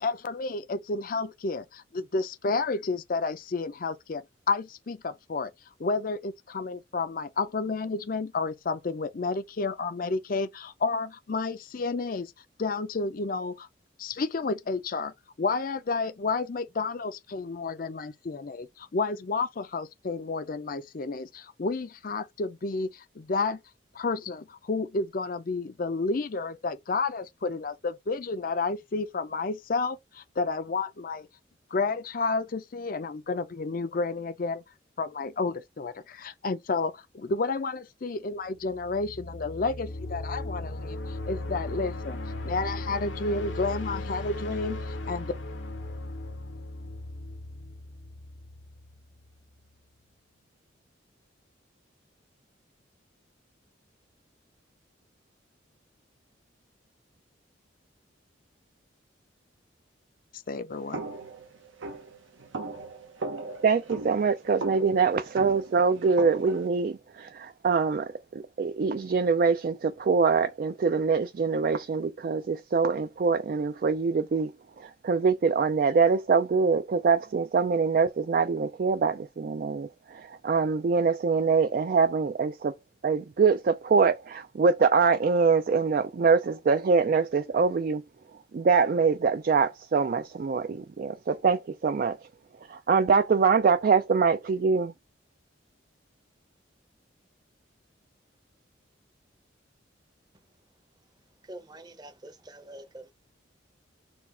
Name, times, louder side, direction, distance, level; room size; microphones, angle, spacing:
voice 1, 0.0-5.5 5.8-12.3 12.6-13.7 14.0-23.6 23.9-31.3 31.7-34.6 35.0-42.2 42.4-45.3 60.5-61.0, left 3 dB, 45° left, 0.5 m, -31 dB
sound 1, 38.6-49.4, left 2 dB, 80° left, 1.0 m, -37 dB
sound 2, 60.9-66.7, right 3 dB, 90° right, 1.1 m, -38 dB
voice 2, 63.6-74.5 74.8-82.7 83.0-88.0 88.5-92.2 92.7-94.9, right 5 dB, 45° right, 0.3 m, -24 dB
voice 3, 101.4-103.1, right 1 dB, 20° right, 0.7 m, -45 dB
4.4 x 2.4 x 4.1 m
head